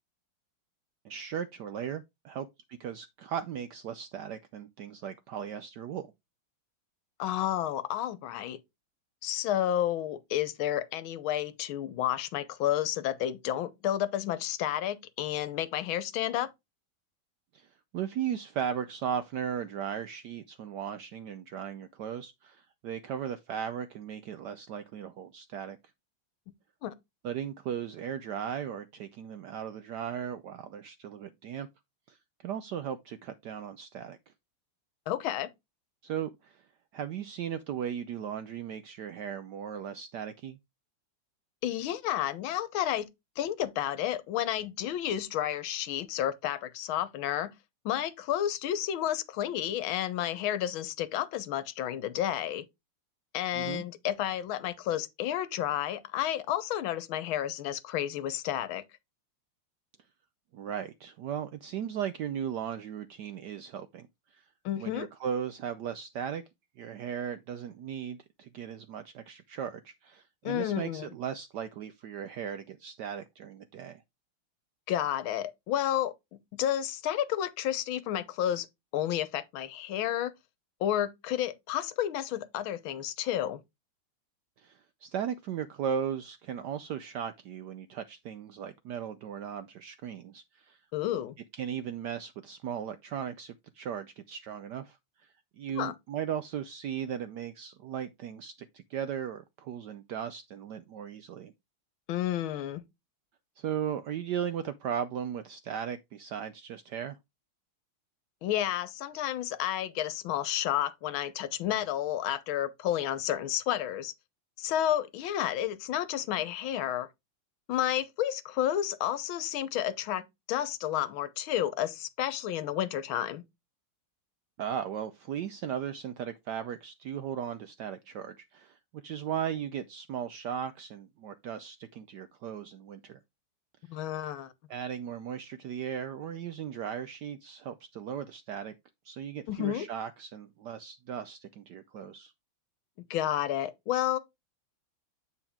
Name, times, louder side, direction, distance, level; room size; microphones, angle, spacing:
voice 1, 1.0-6.1 17.5-25.8 27.2-31.7 32.1-32.2 32.4-34.3 36.0-36.7 36.9-40.6 53.5-53.8 60.5-64.4 64.8-66.4 66.8-74.0 84.6-90.8 91.5-101.5 103.6-107.2 124.6-133.2 134.7-138.7 139.0-142.3, right 8 dB, 75° right, 0.9 m, -37 dB
voice 2, 7.2-8.6 9.2-16.5 26.8-26.9 35.1-35.5 41.6-43.1 43.4-47.5 47.8-52.6 53.3-58.8 64.6-65.1 70.4-71.1 74.9-76.1 76.6-78.7 78.9-80.3 80.8-83.6 90.9-91.3 95.8-95.9 102.1-102.8 108.4-114.1 114.6-117.1 117.7-120.2 120.5-123.4 133.9-134.5 139.5-139.9 143.1-144.2, left 11 dB, 75° left, 1.5 m, -31 dB
8.8 x 4.4 x 3.6 m
omnidirectional pair, 2.4 m